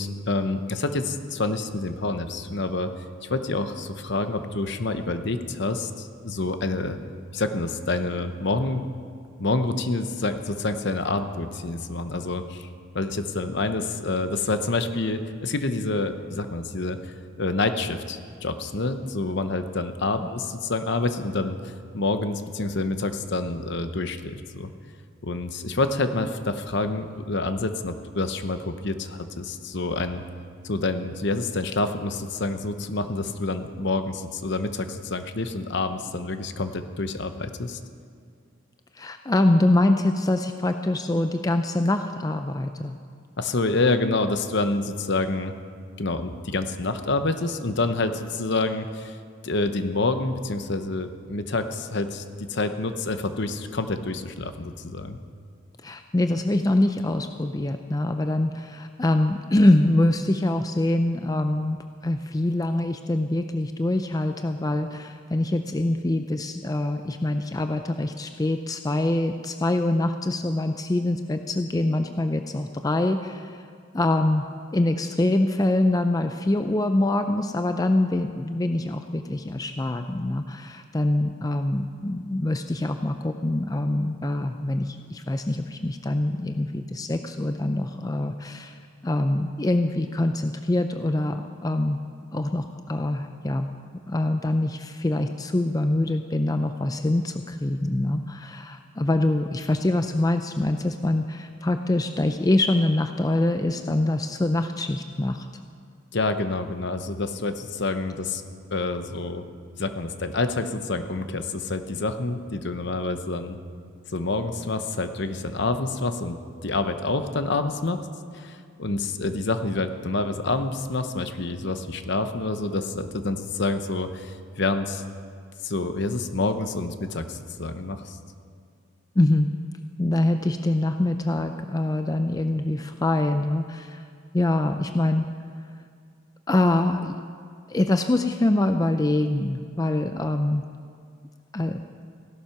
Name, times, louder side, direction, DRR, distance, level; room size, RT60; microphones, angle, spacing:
voice 1, 0.0-2.9 3.2-7.0 7.3-8.8 9.4-12.7 12.9-24.7 25.2-30.2 30.6-37.8 43.4-45.5 46.0-49.1 49.4-55.2 106.1-108.4 108.7-109.4 109.8-113.6 114.1-118.0 118.3-125.0 125.6-128.2, left 3 dB, 60° left, 9 dB, 0.9 m, -27 dB
voice 2, 38.9-43.0 55.8-61.8 62.0-73.6 73.9-74.4 74.7-92.0 92.3-93.7 94.1-105.5 129.2-129.5 130.0-134.0 134.3-135.3 136.5-137.2 137.7-140.7 141.5-141.8, left 1 dB, 20° left, 7 dB, 0.4 m, -24 dB
16.5 x 11.5 x 5.9 m, 2.2 s
head